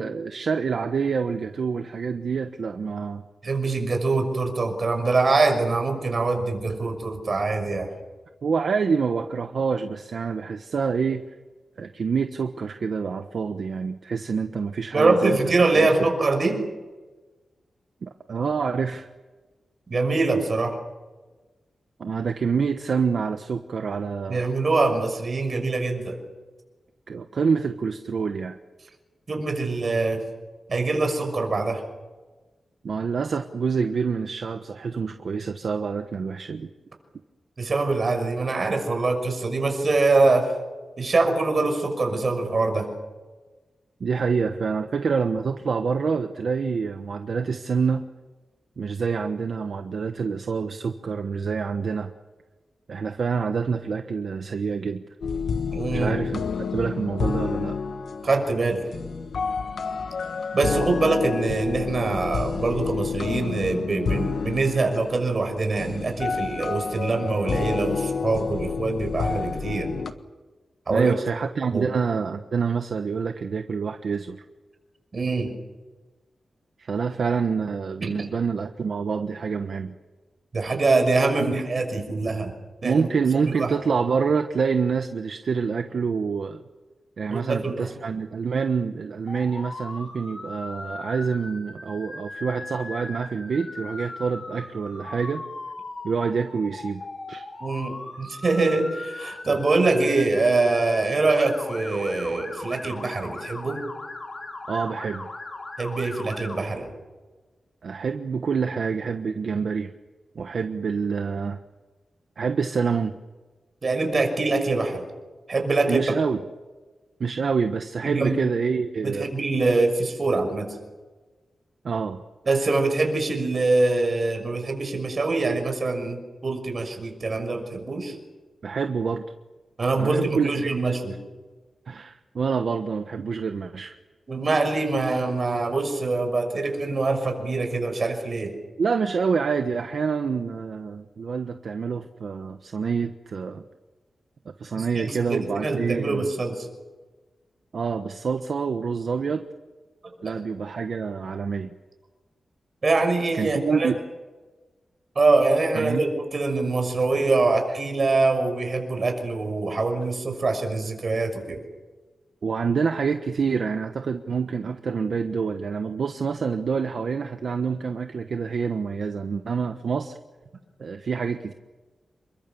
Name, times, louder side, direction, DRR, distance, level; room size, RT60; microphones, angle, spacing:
voice 1, 0.0-3.2 8.4-11.2 11.8-15.4 15.7-15.9 18.0-19.1 22.0-24.4 27.1-28.6 32.8-36.7 44.0-48.0 48.8-52.1 52.9-55.0 55.9-57.8 70.9-74.4 76.8-79.9 81.4-81.6 82.8-86.6 87.2-95.4 96.0-97.4 99.5-99.6 104.7-105.3 107.8-109.9 110.3-111.6 112.4-113.2 115.9-116.4 117.2-119.3 121.8-122.2 128.6-129.3 130.0-130.9 131.9-134.0 138.8-143.6 144.6-146.3 147.7-149.5 150.2-151.7 153.3-154.0 155.7-156.0 162.4-170.2 170.8-171.5, right 5 dB, 60° right, 7 dB, 1.2 m, -27 dB
voice 2, 3.4-7.9 14.9-16.6 19.9-20.8 24.3-26.2 29.3-30.2 30.7-31.8 37.6-40.5 41.0-42.9 55.7-56.2 58.2-58.8 60.5-69.9 70.9-71.1 71.7-71.9 75.1-75.5 78.0-78.3 80.5-82.6 82.8-83.1 83.6-83.7 87.3-87.9 97.6-103.8 105.8-106.9 113.8-115.1 115.5-116.0 118.0-118.4 119.0-120.7 122.5-128.2 129.8-131.1 134.3-138.5 144.7-146.7 150.2-150.3 152.8-153.9 155.1-161.6, right 3 dB, 40° right, 5 dB, 6.1 m, -24 dB
sound 1, 55.2-70.1, left 5 dB, 75° left, 1.5 m, -29 dB
Motor vehicle (road) / Siren, 89.3-106.6, left 2 dB, 35° left, 5.3 m, -38 dB
29.0 x 23.5 x 7.0 m, 1.2 s
wide cardioid pair, 165°, 0 cm